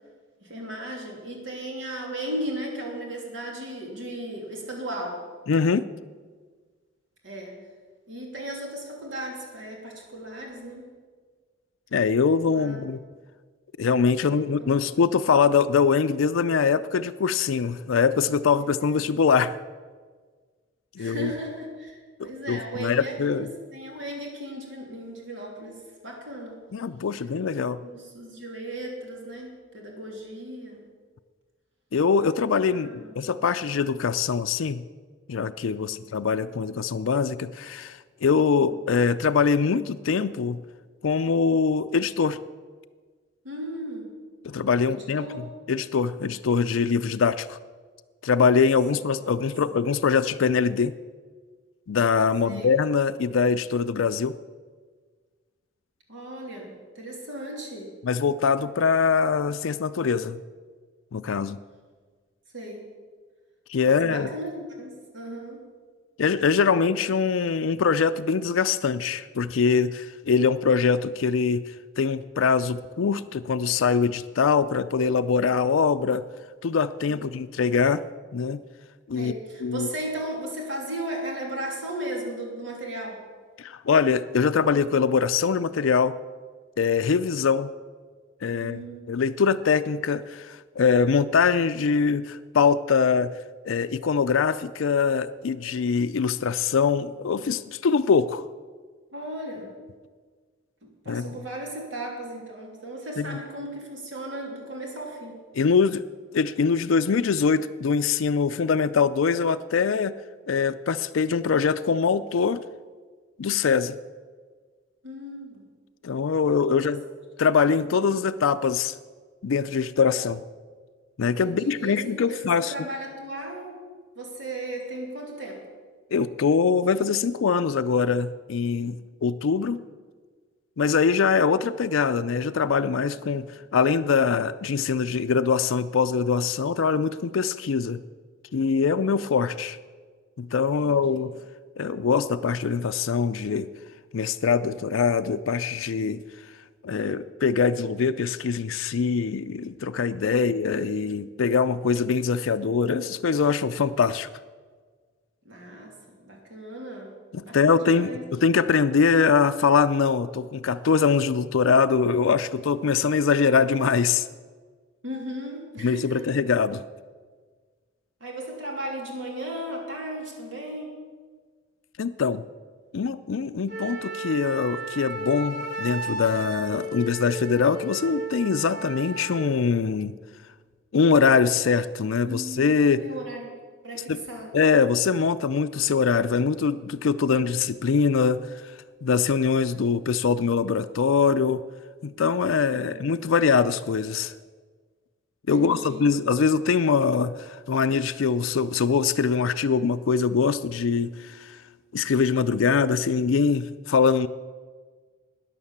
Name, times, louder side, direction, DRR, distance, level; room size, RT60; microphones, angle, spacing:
voice 1, 0.4-5.2 7.2-7.6 8.1-10.9 12.5-12.8 14.2-14.8 18.8-19.0 21.0-26.6 27.6-29.5 29.7-30.8 32.7-33.1 35.8-36.0 38.7-38.8 43.4-44.1 44.9-45.4 49.2-49.5 52.4-52.7 56.1-57.9 62.5-62.9 63.8-65.6 77.1-77.3 79.1-83.2 88.5-89.0 99.1-99.7 100.8-105.4 115.0-115.6 116.7-116.8 121.4-122.0 122.3-123.8 124.1-125.6 140.8-141.2 155.4-155.9 156.2-157.1 157.4-158.2 165.0-166.2 168.2-171.0 182.2-182.7 183.0-183.5 183.8-184.5 192.7-192.9 195.5-196.2, right 1 dB, 70° right, 0 dB, 3.2 m, -36 dB
voice 2, 5.5-5.8 11.9-13.0 13.8-19.5 21.0-21.3 22.2-23.5 26.7-27.8 31.9-34.8 35.3-40.6 41.0-42.4 44.4-45.3 45.7-47.6 48.2-50.9 51.9-54.3 58.0-60.4 61.1-61.6 63.7-64.3 66.2-71.6 72.0-76.2 76.6-78.0 78.3-78.6 79.1-79.3 79.6-79.9 83.6-86.1 86.8-87.7 88.4-88.8 89.1-93.3 93.7-98.4 101.1-101.2 103.2-103.4 105.6-106.0 106.3-110.1 110.5-112.6 113.4-114.0 116.0-117.0 117.4-118.9 119.4-120.4 121.2-122.7 126.1-129.8 130.8-133.4 133.7-138.0 138.5-139.8 140.4-141.3 141.8-143.7 144.1-146.2 146.8-154.3 157.3-164.3 165.8-166.8 172.0-172.4 172.9-180.1 180.9-183.0 184.1-184.2 184.5-188.4 189.0-191.6 192.0-194.3 195.5-201.6 201.9-204.3, left 5 dB, 85° left, 11 dB, 0.4 m, -23 dB
Wind instrument woodwind instrument, 173.7-179.5, right 1 dB, 50° right, 4.6 m, -34 dB
14.0 x 9.8 x 7.1 m, 1.5 s
head